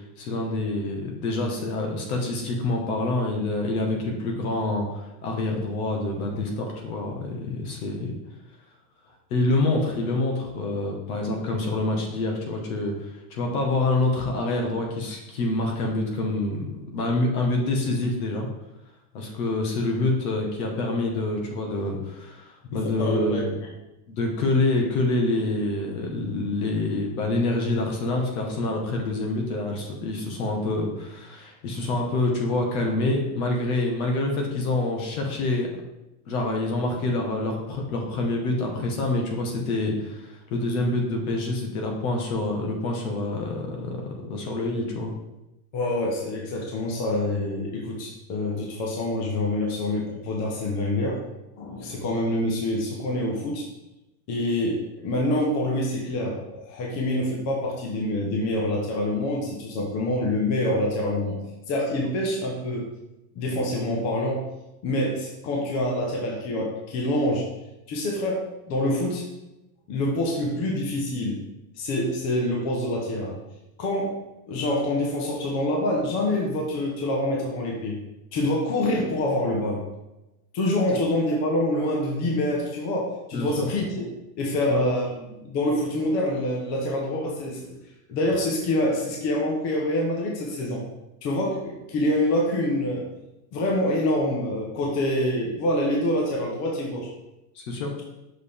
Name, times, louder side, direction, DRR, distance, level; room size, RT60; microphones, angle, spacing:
voice 1, 0.2-8.2 9.3-18.5 19.1-23.5 24.1-35.7 36.2-44.0 44.2-45.1 83.3-83.7 84.7-84.8 97.5-97.9, left 2 dB, 65° left, 1 dB, 1.8 m, -26 dB
voice 2, 22.7-23.5 45.7-51.2 51.6-53.7 54.3-61.4 61.7-62.9 63.3-64.5 64.8-67.5 67.9-69.3 69.9-71.4 71.8-73.4 73.8-74.1 74.5-78.0 78.3-79.8 80.5-84.0 84.4-85.1 85.4-87.7 88.1-90.8 91.2-93.1 93.5-97.1, left 1 dB, 35° left, -1 dB, 1.2 m, -26 dB
6.2 x 4.9 x 3.7 m, 0.94 s
supercardioid pair, 160°, 46 cm